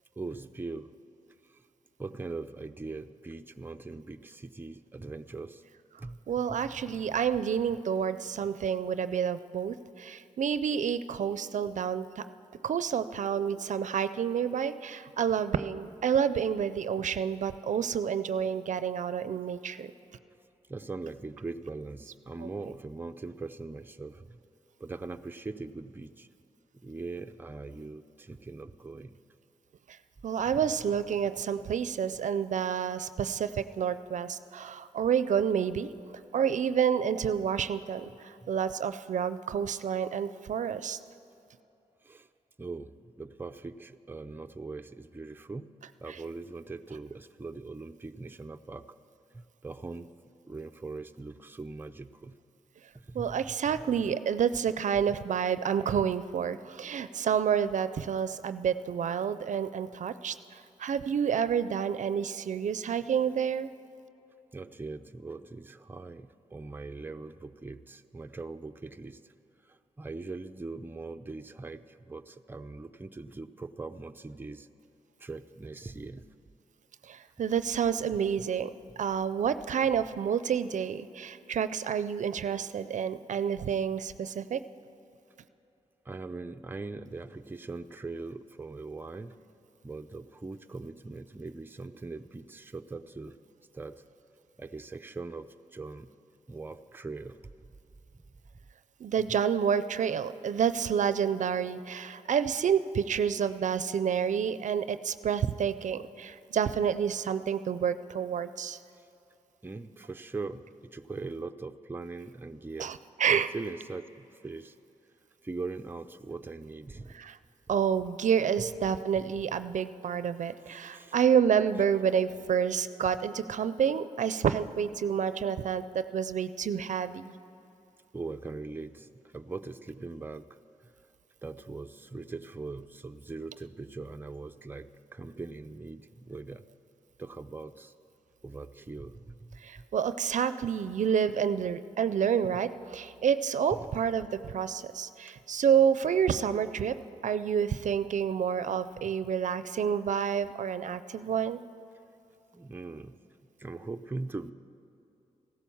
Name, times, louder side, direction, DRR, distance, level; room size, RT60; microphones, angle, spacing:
voice 1, 0.2-0.9 2.0-5.6 6.0-6.2 6.5-7.0 20.7-24.4 24.8-26.3 26.8-29.2 42.1-42.3 42.6-42.9 43.2-45.7 46.0-48.9 49.3-50.1 50.5-52.4 53.1-53.8 64.5-69.2 70.0-71.8 72.1-74.7 75.2-76.3 86.1-89.3 89.8-93.3 93.7-93.9 94.6-96.1 96.5-97.4 99.3-99.4 109.6-112.9 113.3-114.7 115.4-117.1 120.7-121.2 128.1-129.1 129.3-130.4 131.4-136.6 137.2-137.9 138.4-139.6 143.7-143.9 152.5-153.2 153.6-154.5, right 3 dB, 15° right, 7 dB, 0.5 m, -41 dB
voice 2, 6.3-12.2 12.6-19.9 22.4-22.5 30.2-35.9 36.3-41.0 46.1-46.2 53.1-63.7 77.0-78.7 79.0-84.6 99.0-108.8 112.8-113.5 117.1-117.4 117.7-127.3 139.6-146.9 147.2-151.6, right 8 dB, 65° right, 13 dB, 0.5 m, -29 dB
15.5 x 13.0 x 7.1 m, 2.9 s
cardioid pair, 95°, 14 cm